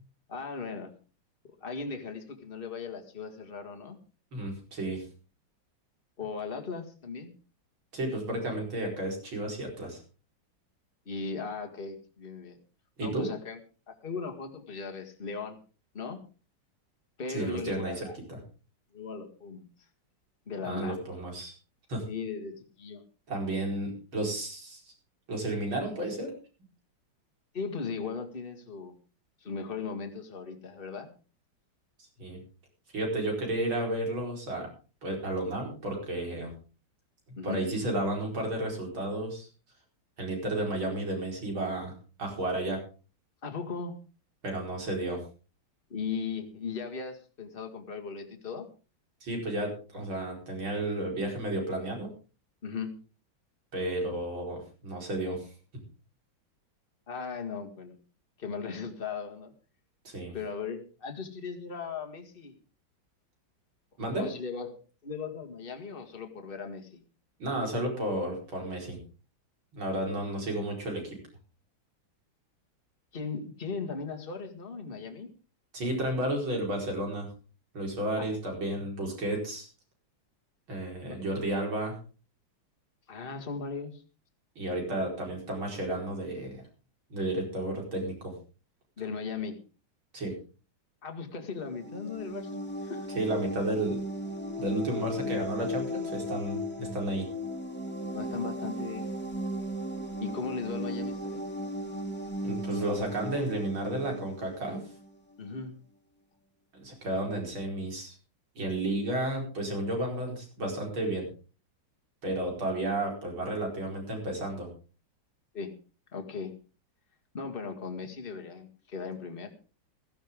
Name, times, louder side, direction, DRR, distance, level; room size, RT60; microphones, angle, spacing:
voice 1, 0.3-0.9 1.6-4.0 6.2-7.3 11.1-12.6 13.0-13.6 13.9-15.6 15.9-16.2 17.2-18.2 18.9-19.7 20.5-21.0 22.1-23.0 27.5-28.9 29.4-31.1 37.4-37.6 43.4-43.9 45.9-48.7 52.6-52.9 57.1-58.0 58.4-59.5 60.3-62.5 64.2-64.8 65.0-67.0 73.1-75.3 78.2-78.3 81.1-81.2 83.1-84.0 89.0-89.6 91.0-92.5 92.8-93.1 98.1-99.1 100.2-101.4 105.4-105.7 115.5-115.7 116.1-116.5 117.3-119.5, left 5 dB, 25° left, 5 dB, 1.9 m, -37 dB
voice 2, 4.3-5.0 7.9-10.0 13.0-13.3 17.3-18.4 20.6-21.5 21.9-22.0 23.3-24.8 25.3-26.3 32.2-32.4 32.9-34.7 35.0-36.5 37.3-39.5 40.2-41.9 42.2-42.8 44.4-45.2 49.2-52.1 53.7-55.5 60.0-60.4 64.0-64.3 67.4-69.0 69.7-71.2 75.7-77.3 77.7-79.7 80.7-82.0 84.6-86.6 87.1-88.3 90.1-90.3 93.1-94.0 94.6-97.3 102.4-104.9 106.7-108.1 108.6-111.3 112.2-114.7, right 1 dB, 80° right, 1 dB, 5.5 m, -32 dB
sound 1, 91.6-105.2, equal, 5° left, 2.3 m, -36 dB
16.0 x 15.0 x 3.7 m, 0.35 s
omnidirectional pair, 2.2 m